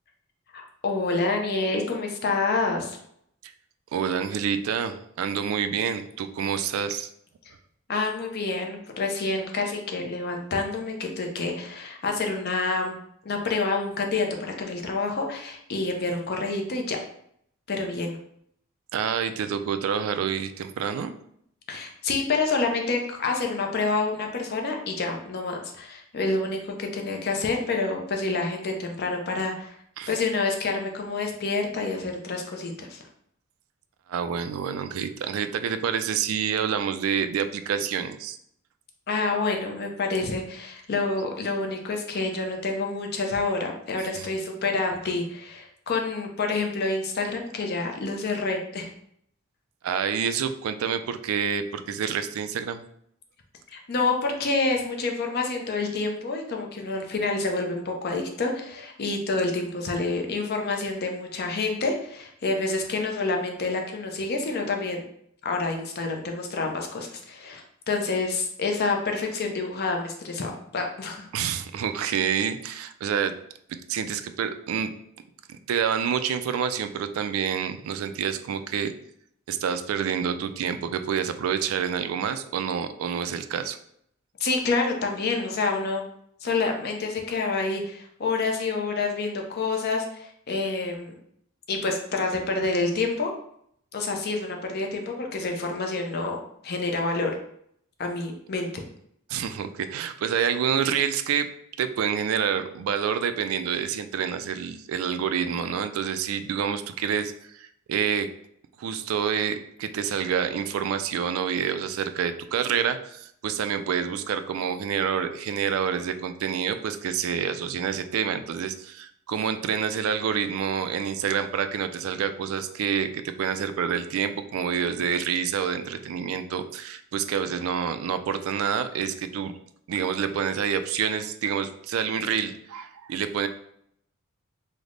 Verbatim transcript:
Hola Daniel, ¿cómo estás? Hola Angelita, ando muy bien. ¿Tú cómo estás? Ah, muy bien. Recién casi que levantándome que tuve que hacer una, una prueba a un candidato para que el trabajo y enviar un correíto y ya, pero bien. Ah, ¿y te tocó trabajar hoy temprano? Sí, pero solamente hacer una prueba a una persona y ya, no más. Es lo único que tenía que hacer, pero pues sí, la gente temprano para, pues de una vez quedarme como despierta y hacer otras cositas. Ah, bueno, bueno, Angelita. Angelita, ¿qué te parece si hablamos de, de aplicaciones? Ah, bueno, me parece. Lo, lo único es que yo no tengo muchas ahora. Ahora estoy súper anti con, por ejemplo, Instagram, que ya lo cerré. Ah, y eso, cuéntame por qué, por qué cerraste Instagram. No, porque es mucha información todo el tiempo y como que uno al final se vuelve un poco adicto y todo el tiempo sale información de mucha gente. Eh, veces que no solamente la que uno sigue, sino también ahora Instagram te mostraba más cosas. Entonces, esa perfección dibujada me estresaba. Ok, o sea, sientes que per- mm, te daban mucha información, pero también no sentías como que estabas perdiendo tu tiempo que podías aprovechar en algo más o no, o no es el caso. Sí, claro, también, o sea, uno solamente se quedaba ahí horas y horas viendo cosas em, y pues tras de perder el tiempo, o sea, sí es una pérdida de tiempo porque esa información no genera valor a mi mente. Ok, pues hay algunos reels que te pueden generar valor dependiendo de si entrenas el, el algoritmo, ¿no? Entonces, si digamos tú quieres eh, justo eh, que te salga información o videos acerca de tu carrera, pues también puedes buscar como generador- generadores de contenido, pues que se asocien a ese tema. Entonces, ¿cómo entrenas el algoritmo en Instagram para que no te salga cosas que, que te pueden hacer perder el tiempo, como videos de risa o de entretenimiento? Pues que a veces no, no aportan nada, es que tú, digamos, le pones ahí opciones, digamos, te sale un reel y le pones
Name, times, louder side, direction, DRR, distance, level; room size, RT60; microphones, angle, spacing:
voice 1, 0.5-3.0 7.9-13.0 13.2-17.0 17.7-18.2 21.7-29.7 30.1-33.0 39.1-48.9 53.7-65.0 65.4-71.3 84.4-86.0 86.4-91.1 91.7-93.3 93.9-96.4 96.6-97.4 98.0-98.7, left 3 dB, 50° left, 2 dB, 0.5 m, -28 dB
voice 2, 3.9-7.1 18.9-21.2 30.0-30.1 34.1-38.4 44.1-44.3 49.8-52.8 71.3-73.3 73.7-74.9 75.5-78.9 79.5-83.8 99.3-101.5 101.8-107.3 107.6-108.3 108.8-129.6 129.9-133.5, right 7 dB, 85° right, 10 dB, 0.3 m, -27 dB
3.3 x 2.1 x 3.7 m, 0.69 s
head